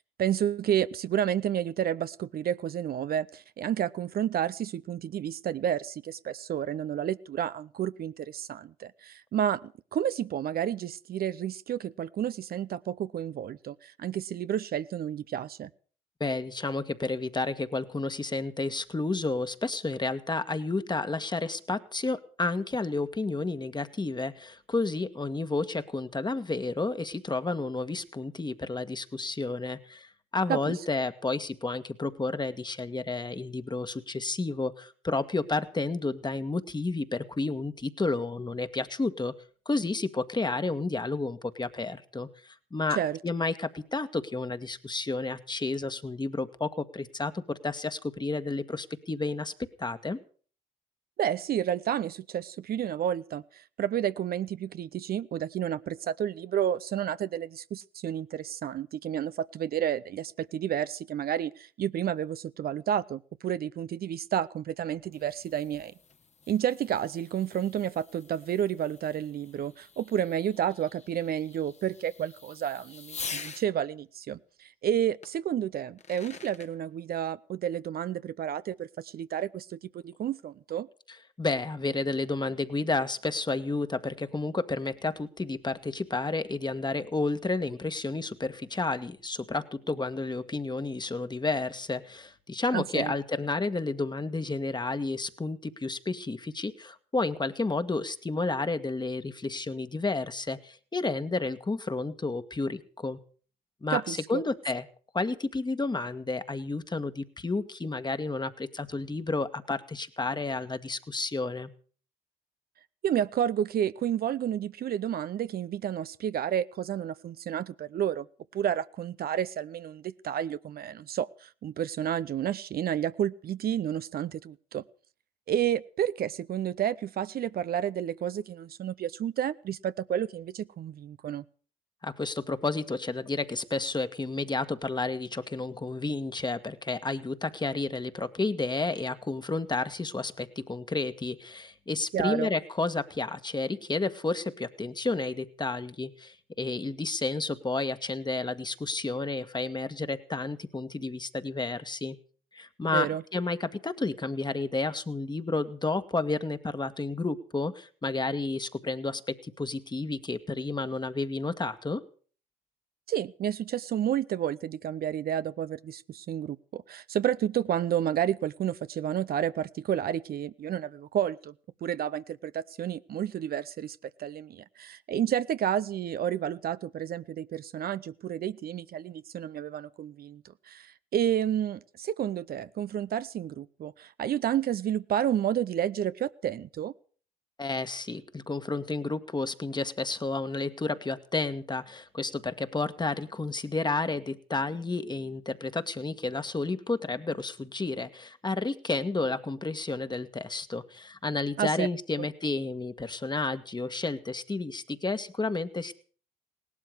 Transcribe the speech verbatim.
Penso che sicuramente mi aiuterebbe a scoprire cose nuove e anche a confrontarsi sui punti di vista diversi che spesso rendono la lettura ancor più interessante. Ma come si può magari gestire il rischio che qualcuno si senta poco coinvolto, anche se il libro scelto non gli piace? Beh, diciamo che per evitare che qualcuno si senta escluso, spesso in realtà aiuta a lasciare spazio anche alle opinioni negative, così ogni voce conta davvero e si trovano nuovi spunti per la discussione. A Capisco. volte poi si può anche proporre di scegliere il libro successivo, proprio partendo dai motivi per cui un titolo non è piaciuto, così si può creare un dialogo un po' più aperto. Ma ti è Certo. mai capitato che una discussione accesa su un libro poco apprezzato portasse a scoprire delle prospettive inaspettate? Beh, sì, in realtà mi è successo più di una volta. Proprio dai commenti più critici o da chi non ha apprezzato il libro sono nate delle discussioni interessanti che mi hanno fatto vedere degli aspetti diversi che magari io prima avevo sottovalutato, oppure dei punti di vista completamente diversi dai miei. In certi casi il confronto mi ha fatto davvero rivalutare il libro, oppure mi ha aiutato a capire meglio perché qualcosa non mi convinceva all'inizio. E secondo te è utile avere una guida o delle domande preparate per facilitare questo tipo di confronto? Beh, avere delle domande guida spesso aiuta perché comunque permette a tutti di partecipare e di andare oltre le impressioni superficiali, soprattutto quando le opinioni sono diverse. Ha Diciamo che senso. alternare delle domande generali e spunti più specifici può in qualche modo stimolare delle riflessioni diverse e rendere il confronto più ricco. Ma Capisco. secondo te, quali tipi di domande aiutano di più chi magari non ha apprezzato il libro a partecipare alla discussione? Io mi accorgo che coinvolgono di più le domande che invitano a spiegare cosa non ha funzionato per loro, oppure a raccontare se almeno un dettaglio come, non so, un personaggio o una scena li ha colpiti nonostante tutto. E perché secondo te è più facile parlare delle cose che non sono piaciute rispetto a quello che invece convincono? A questo proposito c'è da dire che spesso è più immediato parlare di ciò che non convince, perché aiuta a chiarire le proprie idee e a confrontarsi su aspetti concreti. Chiaro, Esprimere cosa piace richiede forse più attenzione ai dettagli e il dissenso poi accende la discussione e fa emergere tanti punti di vista diversi. Ma vero? ti è mai capitato di cambiare idea su un libro dopo averne parlato in gruppo? Magari scoprendo aspetti positivi che prima non avevi notato? Sì, mi è successo molte volte di cambiare idea dopo aver discusso in gruppo, soprattutto quando magari qualcuno faceva notare particolari che io non avevo colto, oppure dava interpretazioni molto diverse rispetto alle mie. E in certi casi ho rivalutato, per esempio, dei personaggi oppure dei temi che all'inizio non mi avevano convinto. E secondo te, confrontarsi in gruppo aiuta anche a sviluppare un modo di leggere più attento? Eh sì, il confronto in gruppo spinge spesso a una lettura più attenta, questo perché porta a riconsiderare dettagli e interpretazioni che da soli potrebbero sfuggire, arricchendo la comprensione del testo. Ha Analizzare senso. insieme temi, personaggi o scelte stilistiche sicuramente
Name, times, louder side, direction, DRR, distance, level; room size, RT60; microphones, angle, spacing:
voice 1, 0.2-9.6 9.9-15.7 30.5-30.8 43.0-43.2 51.2-65.9 66.5-80.9 92.7-93.1 103.9-104.4 113.0-118.3 118.5-124.8 125.5-131.4 142.1-142.5 152.9-153.2 163.1-171.5 171.8-186.9 201.6-201.9, right 10 dB, 60° right, 14 dB, 0.7 m, -30 dB
voice 2, 16.2-39.3 39.6-43.0 43.2-49.5 49.8-50.2 81.1-103.2 103.8-104.8 105.1-111.7 132.0-152.2 152.5-162.0 187.6-206.0, left 3 dB, 25° left, 10 dB, 1.7 m, -31 dB
Fireworks, 64.9-73.7 75.2-75.3 75.8-76.7, left 5 dB, 40° left, 1.5 m, -46 dB
18.0 x 12.0 x 6.4 m, 0.43 s
hypercardioid pair, 55°, 18 cm